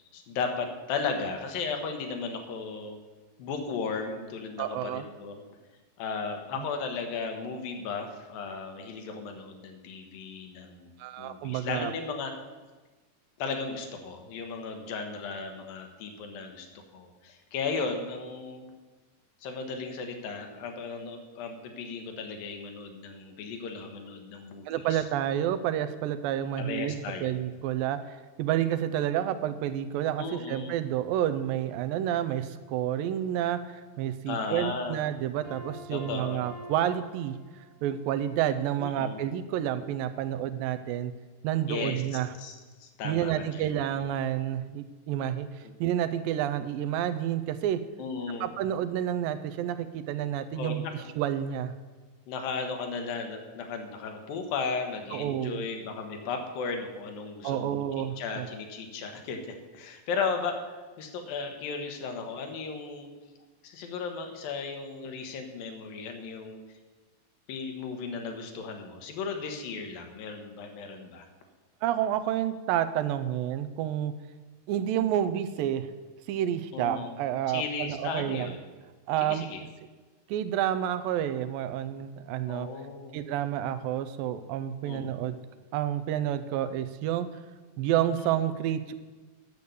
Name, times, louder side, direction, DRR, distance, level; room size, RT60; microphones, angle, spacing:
voice 1, 0.1-3.0 3.4-5.4 6.0-10.9 11.2-12.3 13.4-16.7 16.9-18.7 19.4-25.0 26.6-27.3 30.2-30.8 34.3-35.0 35.9-36.4 38.8-39.2 41.7-42.0 42.4-43.7 45.6-45.7 48.0-48.5 50.6-51.1 52.3-57.9 58.2-63.1 63.6-66.6 67.5-71.3 76.7-77.1 77.5-78.6 79.2-79.6 82.5-83.1 84.9-85.3, left 4 dB, 85° left, 4 dB, 3.0 m, -35 dB
voice 2, 4.6-5.0 11.0-11.9 24.7-37.4 37.8-41.1 41.4-42.3 43.0-45.5 45.8-47.8 48.4-50.8 51.2-51.7 55.1-55.6 57.4-58.5 71.8-74.1 74.7-75.9 76.3-78.5 79.1-79.5 80.3-82.7 83.1-85.4 85.7-87.3 87.8-88.9, right 11 dB, 85° right, 11 dB, 2.4 m, -29 dB
Piano, 35.4-38.0, right 1 dB, 50° right, 4.4 m, -46 dB
10.0 x 6.9 x 8.1 m, 1.3 s
omnidirectional pair, 4.0 m